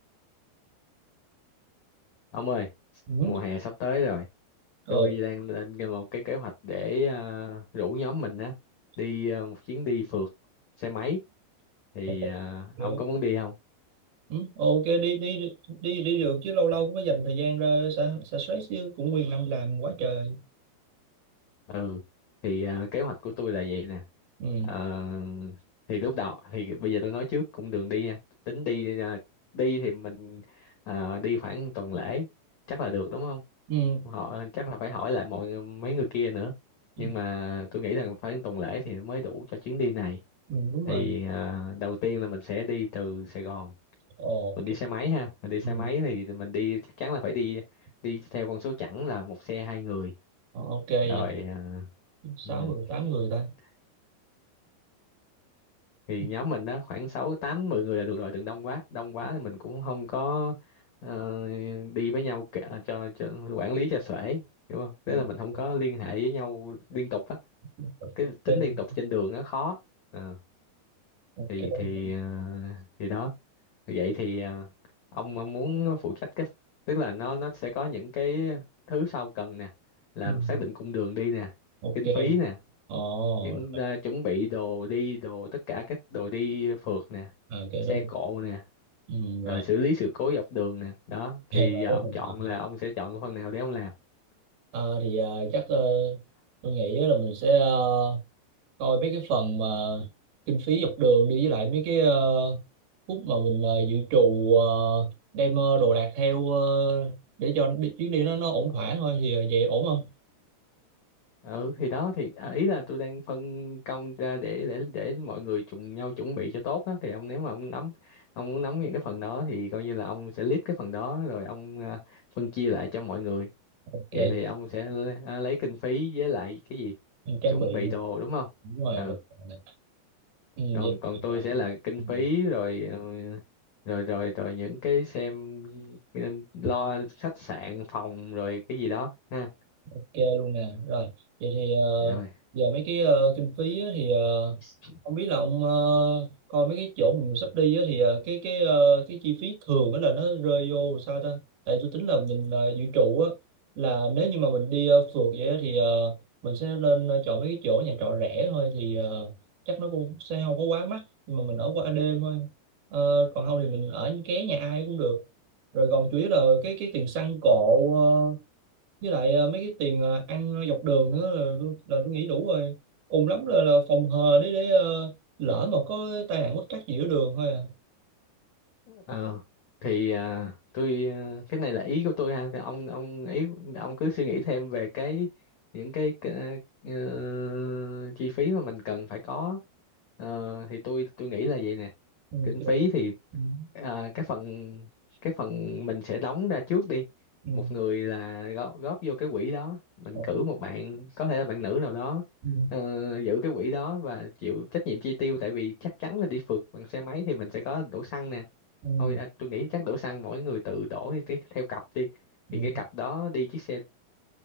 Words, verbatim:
Ông ơi, Ừ. mùa hè sắp tới rồi. Tôi Rồi. đang lên cái- một cái kế hoạch để ờ, rủ nhóm mình á đi ờ, một chuyến đi phượt xe máy. Thì ờ, ông có Được. muốn đi không? Ừ. Ok, đi đi đi đi đi được chứ, lâu lâu cũng phải dành thời gian ra xả xả stress chứ, cũng nguyên năm làm quá trời. Ừ. Thì ờ, kế hoạch của tôi là vậy nè. Ừ. Ờ, thì lúc đầu thì bây giờ tôi nói trước cung đường đi nha. Tính đi ờ, đi thì mình ờ, đi khoảng một tuần lễ chắc là được đúng không? Ừ. Họ chắc là phải hỏi lại mọi mấy người kia nữa. Nhưng mà tôi nghĩ là phải một tuần lễ thì mới đủ cho chuyến đi này. Ừ, đúng rồi. Thì à, đầu tiên là mình sẽ đi từ Sài Gòn. Ồ. Mình đi xe máy ha, mình đi xe Ừ. máy thì mình đi chắc chắn là phải đi đi theo con số chẵn là một xe hai người. Ồ, ok, vậy Rồi thì à, ừ, sáu người tám người ta. thì nhóm mình đó khoảng sáu tám mười người là được rồi, đừng đông quá, đông quá thì mình cũng không có ờ, đi với nhau cả, cho, cho quản lý cho xuể, hiểu không? Tức là mình không có liên hệ với nhau liên tục á, cái tính liên Ok. tục trên đường nó khó. Ờ, thì Ok. thì ờ, thì đó. Vậy thì à, ông muốn phụ trách cái, tức là nó nó sẽ có những cái thứ sau cần nè, Ừ. là xác định cung đường đi nè, Ok. kinh phí nè, Ồ. những à, chuẩn bị đồ đi, đồ tất cả các đồ đi phượt nè, Ok xe rồi. cộ nè, Ừ, rồi rồi. xử lý sự cố dọc đường nè. Đó thì à, ông chọn là ông sẽ chọn phần nào để ông làm. Ờ, thì ờ, chắc ờ, tôi nghĩ là mình sẽ ờ, coi mấy cái phần mà kinh phí dọc đường đi, với lại mấy cái ờ, phút mà mình ờ, dự trù ờ, đem ờ, đồ đạc theo, ờ, để cho đi, chuyến đi nó nó ổn thỏa thôi, thì ờ, vậy ổn không? Ừ thì đó thì à, ý là tôi đang phân công ra để để để mọi người cùng nhau chuẩn bị cho tốt á. Thì ông, nếu mà ông nắm ông muốn nắm những cái phần đó thì coi như là ông sẽ list cái phần đó rồi ông à, phân chia lại cho mọi người. thì Ok. thì ông sẽ à, lấy kinh phí với lại cái gì, Trang chuẩn bị bị. đồ đúng không? Đúng rồi, Ừ. được. Ừ, vậy còn còn thì, tôi sẽ là kinh phí rồi ờ, rồi rồi rồi những cái xem ờ, lo khách sạn phòng rồi cái gì đó ha. ok luôn nè. Rồi, vậy thì ờ, Rồi. giờ mấy cái ờ, kinh phí á, thì ờ, không biết là ông ờ, coi mấy cái chỗ mình sắp đi á, thì ờ, cái cái ờ, cái chi phí thường đó là nó rơi vô sao ta? Tại tôi tính là mình ờ, dự trù á, là nếu như mà mình đi ờ, phượt vậy á, thì ờ, mình sẽ lên ờ, chọn mấy cái chỗ nhà trọ rẻ thôi, thì ờ, chắc nó cũng sẽ không có quá mắc, nhưng mà mình ở qua đêm thôi. Ờ, còn không thì mình ở ké nhà ai cũng được. Rồi còn chủ yếu là cái cái tiền xăng cộ, ờ, với lại ờ, mấy cái tiền ờ, ăn dọc đường nữa là, là tôi nghĩ đủ rồi. Cùng lắm là, là phòng hờ để để ờ, lỡ mà có tai nạn mất trắc gì ở đường thôi à. Ờ, thì à, tôi à, cái này là ý của tôi ha. Thì ông ông ý ông cứ suy nghĩ thêm về cái những cái, cái ờ, chi phí mà mình cần phải có. Ờ, thì tôi tôi nghĩ là vậy nè. Kinh Ok. phí thì Ừ. à, cái phần cái phần mình sẽ đóng ra trước đi. Ừ. Một người là góp, góp vô cái quỹ đó, mình cử một bạn, có thể là bạn nữ nào đó Ừ. ờ, giữ cái quỹ đó và chịu trách nhiệm chi tiêu. Tại vì chắc chắn là đi phượt bằng xe máy thì mình sẽ có đổ xăng nè. Thôi Ừ. à, tôi nghĩ chắc đổ xăng mỗi người tự đổ đi cái theo cặp đi, Ừ. thì cái cặp đó đi chiếc xe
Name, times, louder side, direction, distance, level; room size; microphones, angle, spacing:
voice 1, 2.3-2.7 3.2-4.3 4.9-8.5 9.0-10.3 10.8-11.2 11.9-13.5 21.7-22.0 22.4-24.0 24.6-25.6 25.9-28.2 28.5-29.2 29.5-32.3 32.7-33.4 34.0-36.5 37.0-40.2 40.9-43.7 44.6-47.6 48.0-50.1 51.1-51.9 52.4-52.7 56.1-60.5 61.0-64.4 64.7-67.4 68.2-69.8 70.1-70.4 71.5-73.3 73.9-74.7 75.1-76.5 76.9-79.7 80.1-81.5 81.9-82.5 83.4-87.3 87.9-88.6 89.4-93.9 111.4-123.5 124.1-126.9 127.5-128.5 128.9-129.2 130.7-133.4 133.8-139.5 142.0-142.3 144.6-144.9 178.9-179.4 179.8-185.3 185.7-189.6 190.2-191.9 192.4-193.1 193.7-194.9 195.2-197.0 197.5-202.2 202.7-208.4 209.0-212.1 212.5-213.8, left 4 dB, 70° left, 1.6 m, -31 dB
voice 2, 3.1-3.4 4.9-5.1 12.8-13.0 14.3-20.4 24.4-24.7 33.7-34.0 37.0-37.1 40.5-41.1 44.2-44.6 45.6-45.9 50.6-51.3 52.2-53.5 65.1-65.2 67.8-68.1 68.5-68.7 71.4-71.9 80.2-80.6 81.8-82.3 82.9-83.6 87.5-88.1 89.1-89.6 91.5-92.2 94.7-96.2 96.6-98.2 98.8-100.1 100.5-102.6 103.1-110.1 123.9-124.3 127.3-127.9 128.7-129.2 129.5-129.6 130.6-130.9 131.3-131.4 132.1-132.2 140.1-141.1 141.4-142.2 142.5-144.6 145.1-151.4 151.7-153.4 153.8-156.2 156.4-159.3 159.7-162.5 162.9-165.2 165.7-168.4 169.0-172.8 173.1-175.1 175.4-177.7 192.3-192.8 193.3-193.7 197.5-197.7 200.1-200.3 202.4-202.7 208.8-209.2 212.5-212.7, right 4 dB, 65° right, 3.5 m, -26 dB
7.7 x 6.0 x 2.4 m
omnidirectional pair, 4.8 m